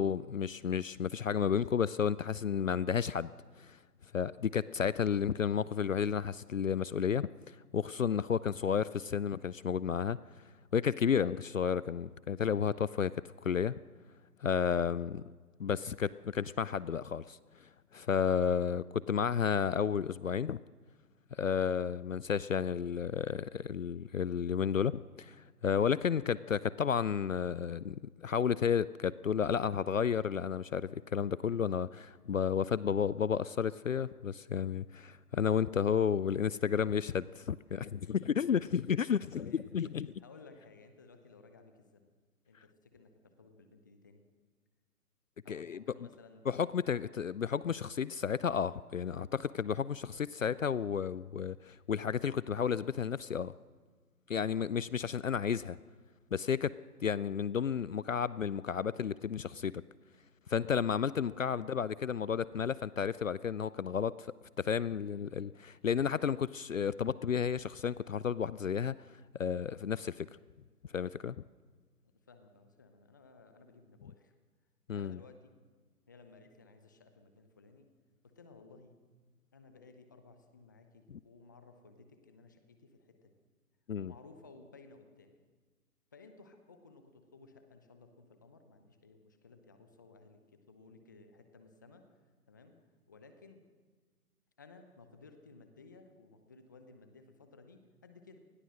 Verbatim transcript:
مش مش مفيش حاجه ما بينكم، بس هو انت حاسس ان ما عندهاش حد. فدي كانت ساعتها اللي يمكن الموقف الوحيد اللي انا حسيت المسؤوليه، وخصوصا ان اخوها كان صغير في السن ما كانش موجود معاها، وهي كانت كبيره ما كانتش صغيره، كانت كانت ابوها توفى وهي كانت في الكليه. بس كانت ما كانش معاها حد بقى خالص. فكنت معاها اول اسبوعين، ما انساش يعني ال ال اليومين دول. ولكن كانت كانت طبعا حاولت هي كانت تقول لا انا هتغير، لا انا مش عارف ايه الكلام ده كله، انا وفاه بابا بابا اثرت فيا، بس يعني انا وانت اهو والانستجرام يشهد يعني. هقول لك حاجه، انت دلوقتي لو راجع بيك الزمن انت تفتكر انك هترتبط بالبنت دي تاني؟ او مثلا بحكم بحكم شخصيتي ساعتها اه يعني اعتقد كانت بحكم شخصيتي ساعتها و... و... والحاجات اللي كنت بحاول اثبتها لنفسي اه يعني مش مش عشان انا عايزها، بس هي كانت يعني من ضمن مكعب من المكعبات اللي بتبني شخصيتك. فانت لما عملت المكعب ده بعد كده الموضوع ده اتملى، فانت عرفت بعد كده ان هو كان غلط. فانت فاهم ال... ال... لان انا حتى لما كنتش ارتبطت بيها هي شخصيا كنت هرتبط بواحده زيها آه في نفس الفكره. فاهم الفكره؟ فاهم بس انا انا بجيب من ابو اخر. انا دلوقتي هي لما قالت لي انا عايز الشقه في المكان الفلاني، قلت لها والله انا بقالي اربع سنين معاكي ومعرف والدتك ان انا شقتي في الحته دي معروفه وباينه قدامي، فانتوا حقكم انكم تطلبوا شقه ان شاء الله تكون في القمر، ما عنديش اي مشكله، انت عروسه واهلك يطلبوا لك حته من السماء تمام. ولكن انا مقدرتي الماديه ومقدره والدي الماديه في الفتره دي قد كده،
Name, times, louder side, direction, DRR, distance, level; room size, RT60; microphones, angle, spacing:
voice 1, 0.0-3.3 3.6-3.8 4.1-7.3 7.7-10.2 10.7-13.8 14.4-15.2 15.6-17.4 17.9-20.6 21.3-40.1 45.5-45.8 46.5-53.5 54.3-55.8 56.3-59.8 60.5-69.0 69.3-70.3 70.9-71.4 74.9-75.2 83.9-84.1, left 7 dB, 55° left, 19 dB, 0.6 m, -32 dB
voice 2, 37.7-38.2 38.4-42.1 42.4-44.2 45.4-46.5 61.5-61.8 72.0-74.3 74.9-75.5 76.1-77.9 78.2-78.9 79.5-83.4 84.0-85.4 86.1-92.0 92.5-92.8 93.1-93.6 94.6-98.4, left 3 dB, 15° left, 8 dB, 0.7 m, -57 dB
27.0 x 20.0 x 6.3 m, 1.4 s
figure-of-eight pair, 145°, 47 cm